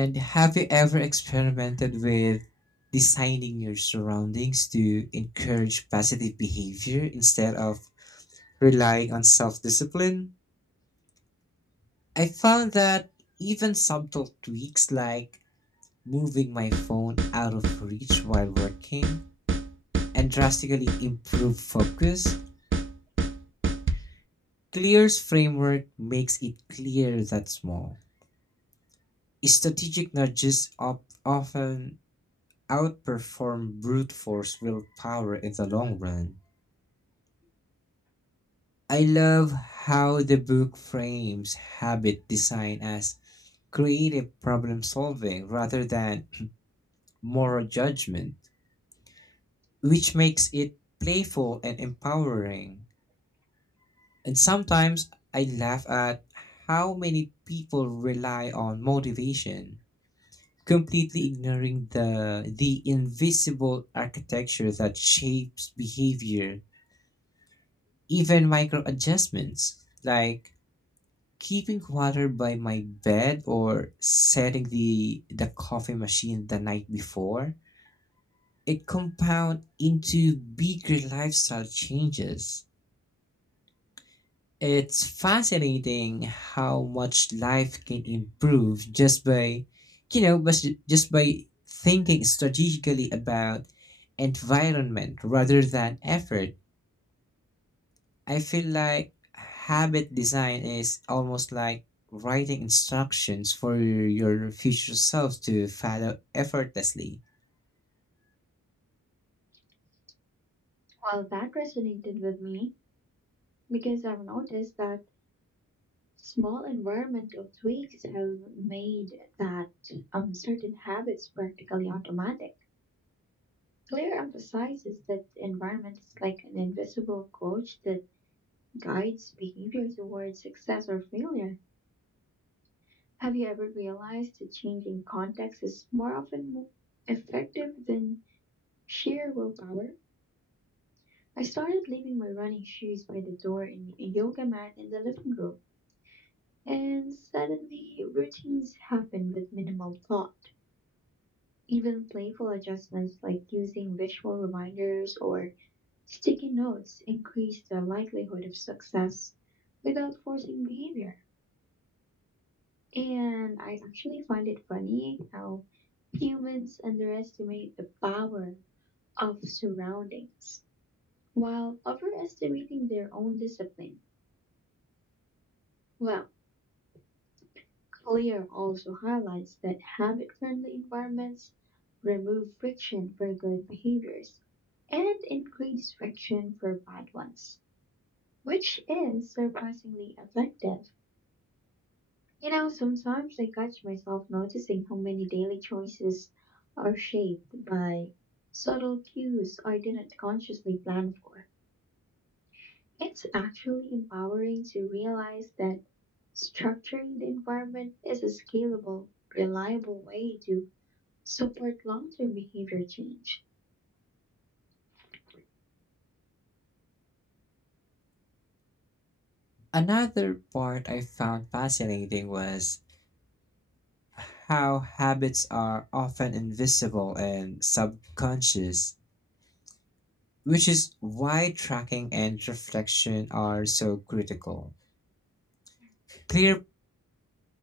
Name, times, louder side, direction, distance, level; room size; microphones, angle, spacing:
voice 1, 0.0-2.4 2.9-10.3 12.2-13.0 13.4-15.2 16.1-19.2 20.1-22.4 23.9-24.0 24.7-27.9 29.4-31.0 31.2-31.9 32.7-36.3 38.9-43.1 43.7-46.5 47.2-48.3 49.2-49.3 49.8-50.7 51.0-52.8 54.2-55.0 55.3-59.8 60.7-66.6 68.1-69.7 70.0-70.4 71.4-77.5 78.7-82.6 84.6-89.6 90.1-91.4 91.7-96.5 98.3-99.0 99.4-101.8 102.1-107.2 219.7-222.8 224.2-228.9 230.5-234.7 236.1-236.6, left 2 dB, 10° left, 0.8 m, -26 dB
sound 1, 16.7-16.9 17.2-17.3 17.6-17.8 18.1-18.7 19.0-19.2 19.5-19.6 19.9-20.6 20.9-21.0 21.3-21.5 21.8-22.4 22.7-22.9 23.2-23.3 23.6-24.0, right 3 dB, 35° right, 0.6 m, -26 dB
voice 2, 111.0-112.7 113.7-115.0 116.2-122.5 123.9-128.0 128.7-131.6 133.2-136.6 137.1-138.2 138.9-139.9 141.4-145.5 146.1-146.2 146.7-150.3 151.7-155.5 156.1-159.3 159.8-161.1 162.9-165.6 166.1-167.7 168.0-168.6 169.2-170.6 171.4-174.0 176.0-176.2 178.0-181.5 182.0-184.3 184.9-187.5 188.4-190.9 192.4-196.3 196.8-198.1 198.5-201.4 202.5-202.7 203.0-205.8 206.4-209.1 209.3-210.6 211.3-213.4, equal, 5° right, 2.0 m, -33 dB
4.3 x 2.4 x 2.6 m
wide cardioid pair, 70°, 34 cm